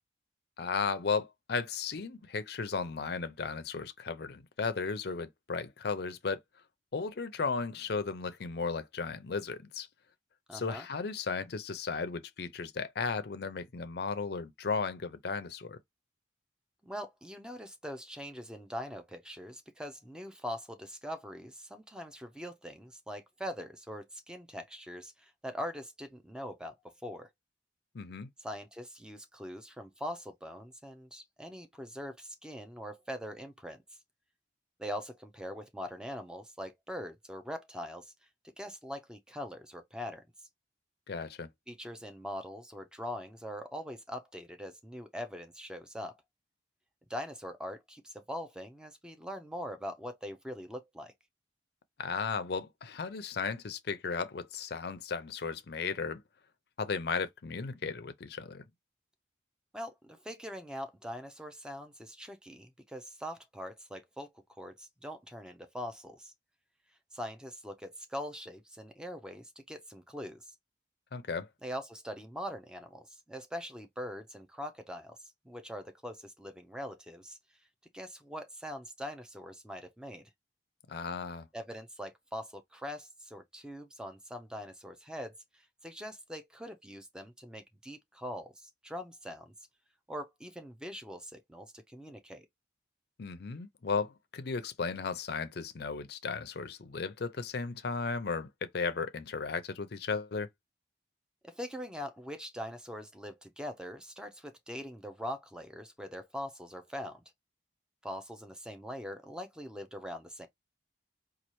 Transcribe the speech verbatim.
Ah, well, I've seen pictures online of dinosaurs covered in feathers or with bright colors, but older drawings show them looking more like giant lizards. So, Uh-huh. how do scientists decide which features to add when they're making a model or drawing of a dinosaur? Well, you notice those changes in dino pictures because new fossil discoveries sometimes reveal things like feathers or skin textures that artists didn't know about before. Hmm. Scientists use clues from fossil bones and any preserved skin or feather imprints. They also compare with modern animals like birds or reptiles to guess likely colors or patterns. Gotcha. Features in models or drawings are always updated as new evidence shows up. Dinosaur art keeps evolving as we learn more about what they really looked like. Ah, well, how do scientists figure out what sounds dinosaurs made or how they might have communicated with each other? Well, figuring out dinosaur sounds is tricky because soft parts like vocal cords don't turn into fossils. Scientists look at skull shapes and airways to get some clues. Okay. They also study modern animals, especially birds and crocodiles, which are the closest living relatives, to guess what sounds dinosaurs might have made. Ah, Evidence like fossil crests or tubes on some dinosaurs' heads suggests they could have used them to make deep calls, drum sounds, or even visual signals to communicate. mm-hmm. Well, could you explain how scientists know which dinosaurs lived at the same time or if they ever interacted with each other? Figuring out which dinosaurs lived together starts with dating the rock layers where their fossils are found. Fossils in the same layer likely lived around the same.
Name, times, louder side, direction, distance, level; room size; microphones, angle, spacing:
voice 1, 0.6-6.4 6.9-9.9 10.5-15.8 27.9-28.3 41.1-41.5 52.0-56.2 56.8-58.6 71.1-71.5 80.9-81.5 93.2-100.5, left 5 dB, 55° left, 0.5 m, -35 dB
voice 2, 10.5-10.9 16.8-26.8 27.0-27.3 28.4-33.8 34.8-38.1 38.6-40.2 41.7-46.2 47.1-51.1 59.7-64.3 64.6-66.3 67.1-70.5 71.6-77.4 77.9-80.3 81.5-89.5 90.1-92.5 101.4-107.2 108.0-110.5, equal, 5° right, 0.5 m, -42 dB
4.3 x 2.4 x 3.0 m
head